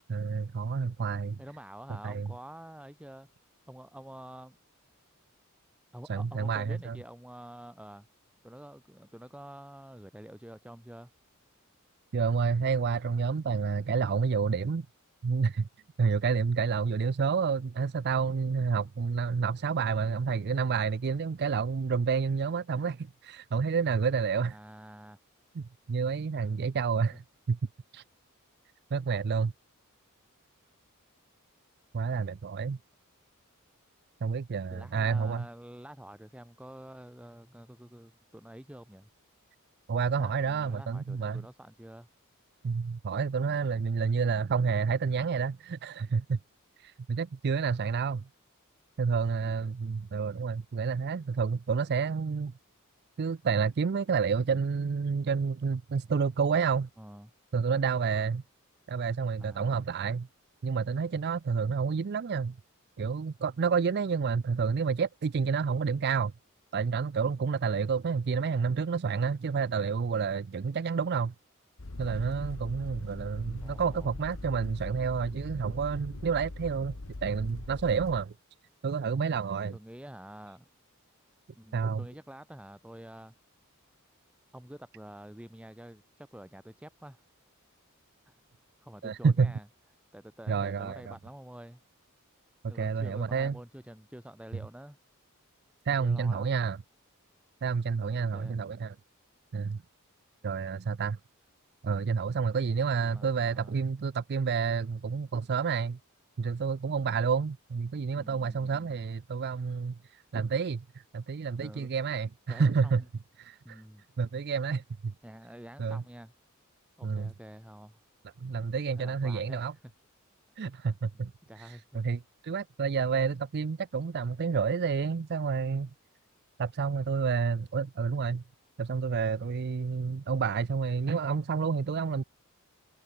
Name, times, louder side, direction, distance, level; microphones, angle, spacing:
voice 1, 0.1-1.4 2.0-2.3 6.1-7.0 12.1-14.9 15.2-15.7 16.0-24.6 25.6-27.2 27.5-27.6 27.9-28.0 28.9-29.5 31.9-32.8 34.2-35.4 39.9-41.4 42.6-46.4 46.8-48.3 49.0-52.5 53.2-56.9 57.5-58.4 58.9-60.3 60.6-62.6 63.0-66.3 66.7-71.3 72.0-76.9 77.2-78.3 78.8-79.8 81.7-82.0 89.0-89.5 90.5-91.1 92.7-93.6 95.9-96.8 97.6-98.9 99.5-99.8 100.4-101.2 101.8-106.0 106.4-113.0 113.4-113.8 114.2-115.1 115.8-116.0 117.0-117.3 118.4-119.7 120.6-125.9 126.6-128.4 128.8-132.2, right 5 dB, 50° right, 0.4 m, -29 dB
voice 2, 1.4-3.3 3.7-4.6 5.9-8.1 8.4-11.1 24.4-25.2 26.3-26.4 27.1-27.2 34.7-39.1 40.2-42.1 57.0-57.3 59.4-59.8 73.6-74.1 79.7-80.7 81.5-83.3 84.5-87.2 88.3-88.4 88.8-89.7 90.1-91.8 92.7-95.0 96.0-96.5 98.0-98.6 103.1-103.8 108.1-109.0 111.6-111.9 112.5-113.1 113.6-114.0 115.2-116.3 117.0-118.0 118.9-119.9 121.5-122.0, right 1 dB, 5° right, 1.0 m, -48 dB
sound 1, 71.8-78.2, left 2 dB, 70° left, 1.2 m, -41 dB
head